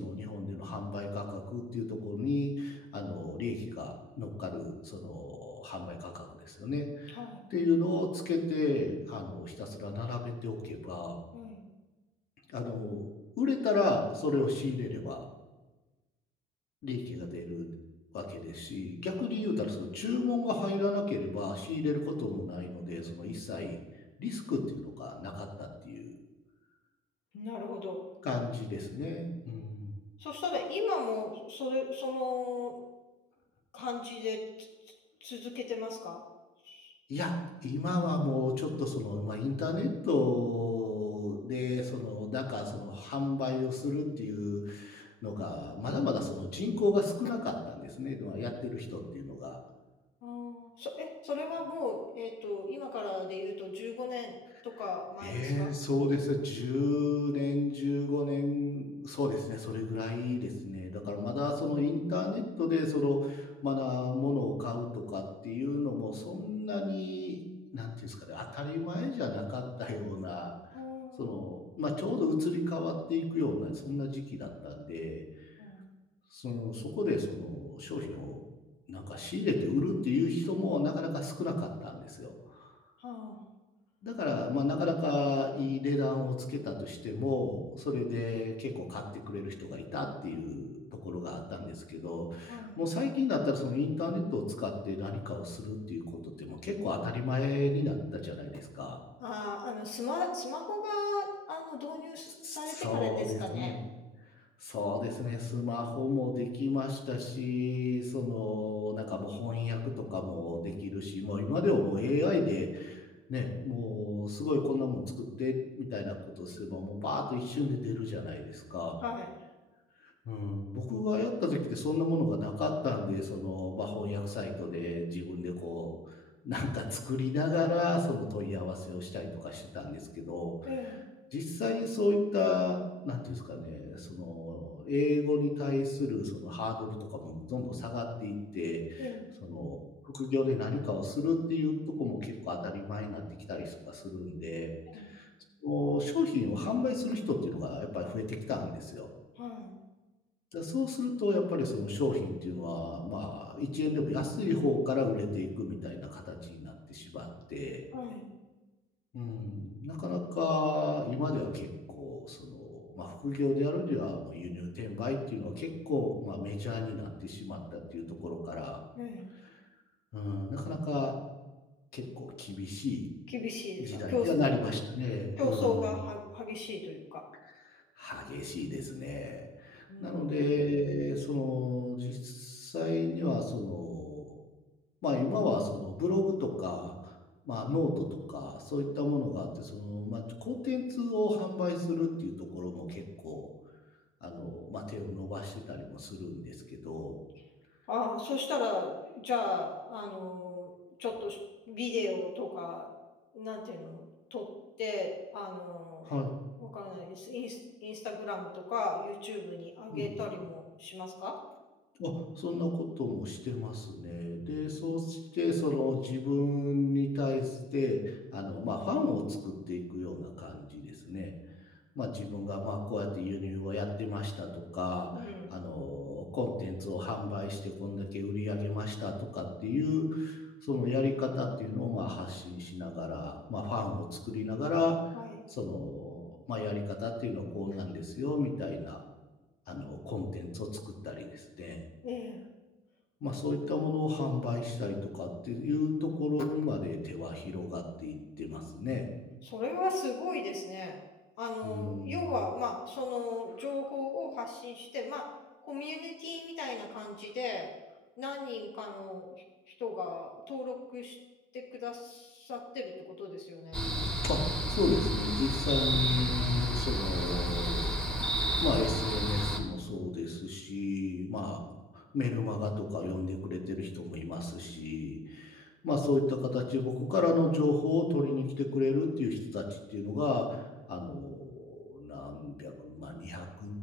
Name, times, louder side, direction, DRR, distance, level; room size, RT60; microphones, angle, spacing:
voice 1, 0.0-7.2 7.5-11.2 12.5-13.0 13.4-15.2 16.8-17.7 18.1-23.8 24.2-26.1 28.2-29.9 37.1-37.3 37.6-49.6 55.2-67.4 67.7-70.8 71.2-75.2 76.3-78.4 78.9-82.7 84.0-99.0 102.4-103.8 104.6-119.0 120.3-126.2 126.4-130.5 131.3-139.1 139.4-139.8 140.0-143.2 143.5-145.3 145.6-149.1 150.5-157.8 159.1-168.8 170.1-171.2 171.9-173.1 173.8-175.9 177.7-184.4 185.0-187.1 187.4-193.5 194.2-197.2 206.0-206.3 209.9-210.1 212.0-221.3 222.0-235.2 235.5-239.0 239.7-241.8 243.2-249.1 251.6-252.2 264.2-267.9 268.6-271.6 271.9-283.7, left 3 dB, 65° left, 2 dB, 2.1 m, -33 dB
voice 2, 7.1-7.5 11.3-11.7 19.2-19.4 27.3-28.1 30.2-32.8 33.7-34.9 35.2-36.2 36.6-36.9 50.2-55.7 70.7-71.4 75.6-75.9 83.0-83.4 92.5-92.8 99.2-103.8 119.0-119.4 130.6-131.0 139.0-139.3 144.9-145.1 149.4-149.8 157.9-158.3 168.9-169.3 173.3-174.4 175.4-177.3 179.9-180.4 197.9-202.9 203.3-204.5 204.8-211.4 225.1-225.6 235.1-235.5 242.0-242.4 249.4-251.0 251.4-255.3 255.6-257.7 258.2-259.3 259.7-261.2 261.5-263.8, left 4 dB, 90° left, 2 dB, 1.5 m, -37 dB
sound 1, 263.7-269.6, equal, 5° left, 2.1 m, -31 dB
15.0 x 7.5 x 3.9 m, 1.1 s
cardioid pair, 110°, 17 cm